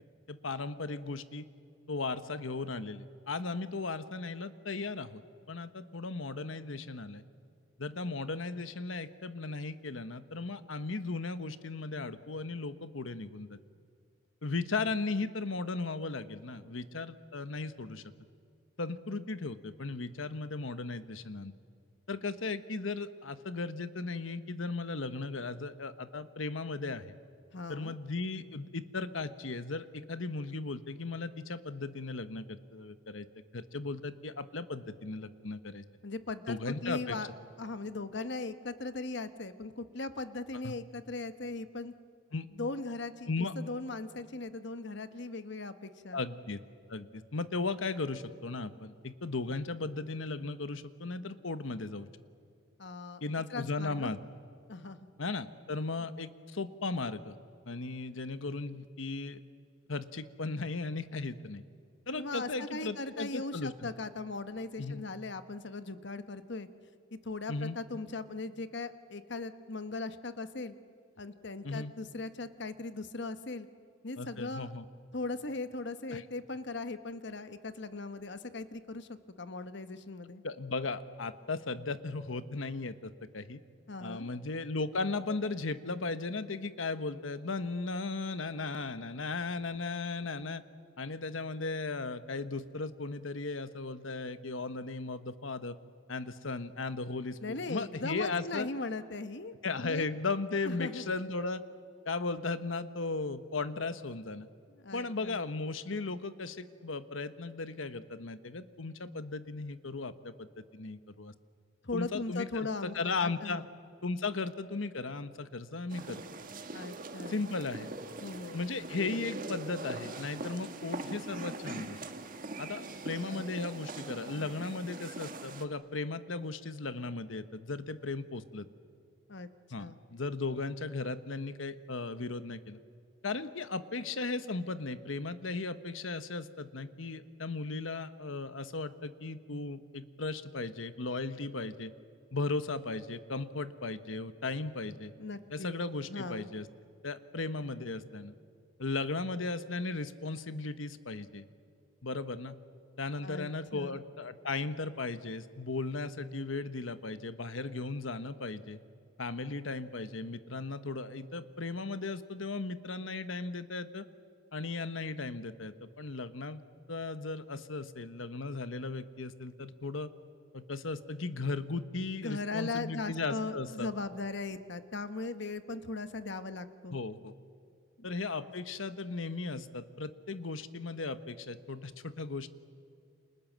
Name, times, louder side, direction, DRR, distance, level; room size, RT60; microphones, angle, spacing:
voice 1, 0.3-1.4 1.9-5.2 5.5-7.2 7.8-13.6 14.4-18.0 18.8-21.5 22.1-27.1 27.7-33.3 33.5-35.8 36.5-37.2 40.6-40.7 42.3-42.5 43.3-43.5 46.1-46.6 46.9-52.1 53.2-54.2 55.2-57.4 57.7-59.4 59.9-61.6 62.1-63.9 64.8-65.0 67.5-67.8 71.6-71.9 74.2-74.8 76.1-76.2 80.4-83.6 84.0-90.6 91.0-95.8 96.1-98.7 99.6-101.6 102.1-104.5 104.9-110.5 110.7-111.3 111.9-113.6 114.0-116.2 117.3-117.9 118.5-122.0 122.6-128.7 129.7-132.8 133.2-141.9 142.3-145.1 145.5-146.7 147.0-148.3 148.8-151.4 152.0-152.6 153.0-158.8 159.2-164.0 164.5-166.6 166.9-170.1 170.5-173.9 176.9-177.3 178.0-182.5, left 3 dB, 80° left, 12 dB, 1.2 m, -36 dB
voice 2, 27.5-27.9 36.0-37.3 37.6-41.9 42.5-46.2 52.8-53.2 53.5-54.1 54.7-55.1 62.2-66.7 67.1-70.7 71.2-73.7 74.0-74.7 75.1-80.4 83.9-84.3 97.4-100.1 100.6-101.0 104.7-105.4 111.8-113.6 116.7-117.5 118.2-118.6 129.3-129.5 129.8-130.0 145.2-145.7 146.0-146.5 153.2-154.0 172.2-177.0 178.0-178.2, left 3 dB, 60° left, 11 dB, 1.2 m, -39 dB
sound 1, 115.9-125.6, right 2 dB, 45° right, 1.6 m, -42 dB
29.5 x 27.0 x 7.5 m, 2.3 s
head